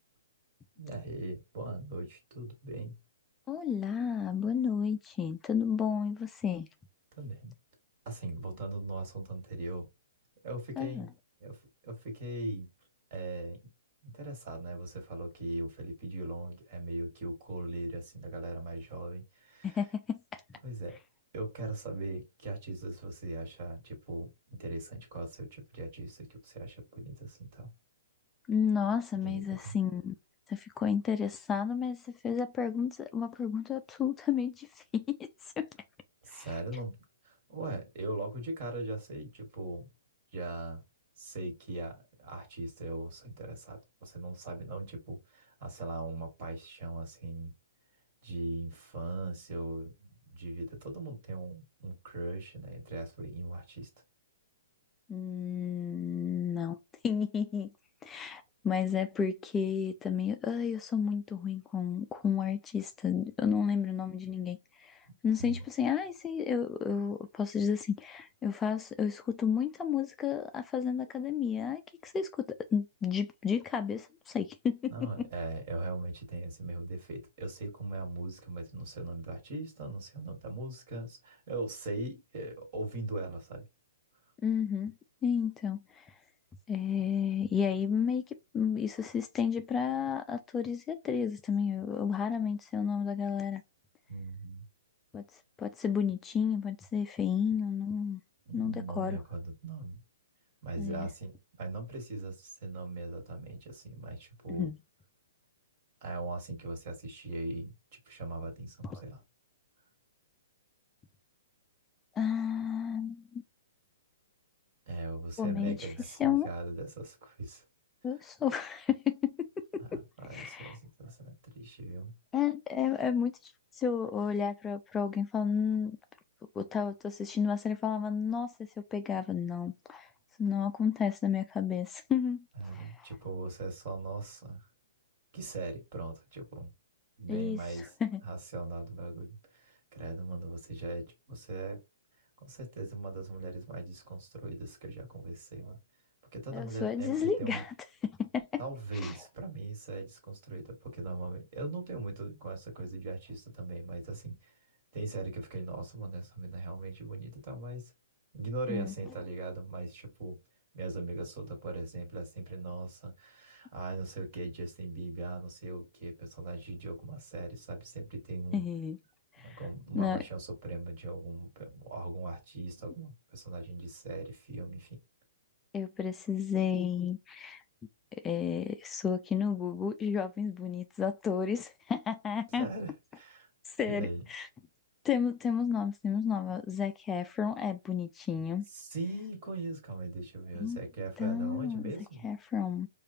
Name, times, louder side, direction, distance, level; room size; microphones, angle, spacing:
voice 1, 0.8-3.0 7.2-7.5 8.1-9.9 10.4-11.1 11.4-11.6 11.8-12.7 13.1-13.6 14.0-19.8 20.6-21.0 21.3-27.7 29.2-29.7 36.2-37.0 37.2-39.9 40.3-40.8 41.2-47.5 48.2-53.9 63.4-63.5 65.4-65.6 74.9-83.6 94.1-94.6 98.5-100.0 100.6-104.7 106.0-107.7 108.1-109.2 114.9-117.6 119.8-122.1 132.6-134.7 135.3-136.7 137.2-137.9 138.2-141.8 142.4-145.8 146.3-147.6 148.6-154.5 154.9-157.9 158.3-160.4 160.7-168.6 169.4-175.0 182.6-183.5 183.8-184.3 188.7-192.2, right 2 dB, 45° right, 2.0 m, -39 dB
voice 2, 3.5-6.7 10.8-11.1 19.6-20.4 28.5-30.1 30.5-35.2 35.4-35.7 36.3-36.5 55.1-56.8 57.0-57.7 58.0-75.1 84.4-84.9 85.2-86.1 86.7-93.6 95.1-95.2 95.6-98.2 98.5-99.2 100.8-101.1 104.5-104.8 108.8-109.0 112.1-113.4 115.4-115.9 116.2-116.5 118.0-119.5 119.7-120.0 120.3-120.8 122.3-126.0 126.6-128.5 128.9-130.1 130.4-132.4 132.7-133.1 137.3-138.2 146.5-147.7 148.1-148.6 149.0-149.2 158.7-158.9 168.5-169.0 169.4-169.6 169.9-170.2 175.7-177.6 178.2-182.7 183.7-184.5 185.0-188.6 190.6-190.8 191.2-191.9 192.2-192.9, left 7 dB, 15° left, 0.4 m, -32 dB
4.9 x 2.4 x 2.8 m
hypercardioid pair, 125°, 0 cm